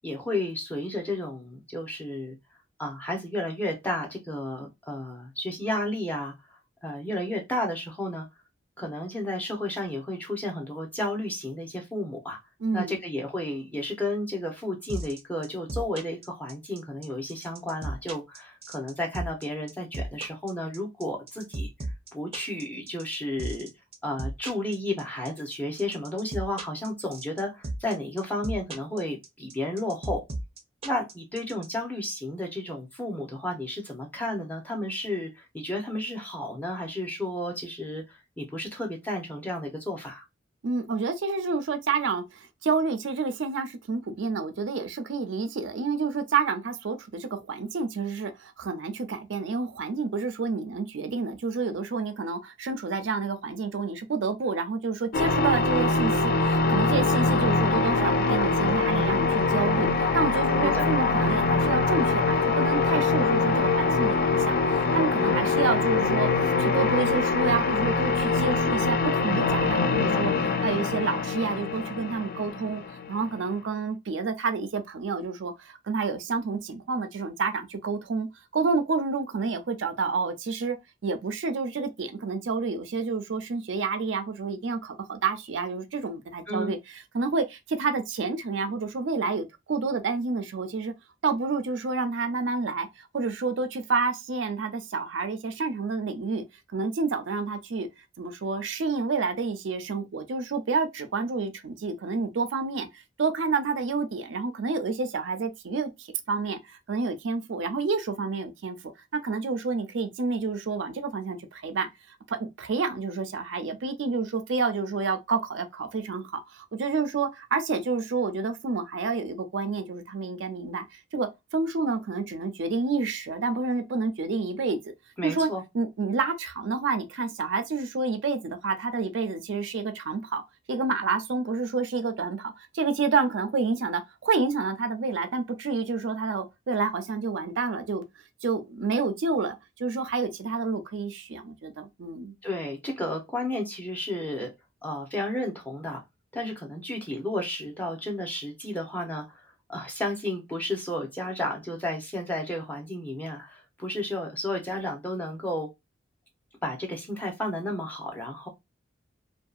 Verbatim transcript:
也会随着这种就是，啊，孩子越来越大，这个，呃，学习压力啊，呃，越来越大的时候呢，可能现在社会上也会出现很多焦虑型的一些父母啊，那这嗯。个也会也是跟这个附近的一个就周围的一个环境可能有一些相关了。就可能在看到别人在卷的时候呢，如果自己不去就是，呃，助力一把孩子学一些什么东西的话，好像总觉得在哪一个方面可能会比别人落后。那你对这种焦虑型的这种父母的话，你是怎么看的呢？他们是你觉得他们是好呢？还是说其实你不是特别赞成这样的一个做法？嗯，我觉得其实就是说家长焦虑，其实这个现象是挺普遍的，我觉得也是可以理解的。因为就是说家长他所处的这个环境其实是很难去改变的，因为环境不是说你能决定的，就是说有的时候你可能身处在这样的一个环境中，你是不得不，然后就是说接触到了这些信息，可能这些信息就是说多多少少会给你一些压力，让你去焦虑。但我觉得就是说父母可能也还是要正确吧，就不能太受就是说这个环境的影响。他们可能还是要就是说去多读一些书呀，或者说多去接触一下不同的家长，或者说还有一些老师呀，就多去跟他们沟通。然后可能跟别的他的一些朋友，就是说跟他有相同情况的这种家长去沟通。沟通的过程中可能也会找到，哦，其实也不是就是这个点可能焦虑，有些就是说升学压力呀，或者说一定要考个好大学呀，就是这种给他焦嗯。虑。可能会替他的前程呀，或者说未来有过多的担心的时候，其实倒不如就是说让他慢慢来，或者说多去发现他的小孩儿的一些擅长的领域，可能尽早地让他去怎么说，适应未来的一些生活。就是说不要只关注于成绩，可能你多方面多看到他的优点，然后可能有一些小孩在体育体方面可能有天赋，然后艺术方面有天赋，那可能就是说你可以尽力就是说往这个方向去陪伴培培养就是说小孩，也不一定就是说非要就是说要高考要考非常好。我觉得就是说而且就是说我觉得父母还要有一个观念，就是他们应该明白，这个分数呢，可能只能决定一时，但不是不能决定一辈子。就是说没错。你你拉长的话，你看小孩子是说一辈子的话，他的一辈子其实是一个长跑，是一个马拉松，不是说是一个短跑。这个阶段可能会影响到会影响到他的未来，但不至于就是说他的未来好像就完蛋了，就就没有救了，就是说还有其他的路可以选，我觉得，嗯。对，这个观念其实是，呃，非常认同的。但是可能具体落实到真的实际的话呢，呃，相信不是所有家长就在现在这个环境里面啊，不是所有所有家长都能够把这个心态放得那么好，然后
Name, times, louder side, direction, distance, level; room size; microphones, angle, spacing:
voice 1, 0.0-2.4 2.8-6.3 6.8-8.2 8.8-12.4 12.7-21.7 22.1-23.7 24.0-30.2 30.8-40.2 60.6-60.9 86.5-86.7 125.2-125.6 142.4-144.5 144.8-146.0 146.3-149.4 149.7-155.7 156.6-158.5, left 1 dB, 10° left, 0.7 m, -32 dB
voice 2, 12.6-13.0 40.6-72.8 73.1-78.3 78.5-80.8 81.0-86.8 87.1-90.9 91.2-97.9 98.2-108.8 109.1-111.9 112.3-124.9 125.2-125.5 125.7-130.4 130.7-138.0 138.4-142.3, right 4 dB, 85° right, 0.5 m, -29 dB
sound 1, 14.9-31.7, right 2 dB, 35° right, 0.5 m, -34 dB
sound 2, 55.1-73.5, left 3 dB, 55° left, 0.4 m, -24 dB
2.6 x 2.3 x 2.4 m
head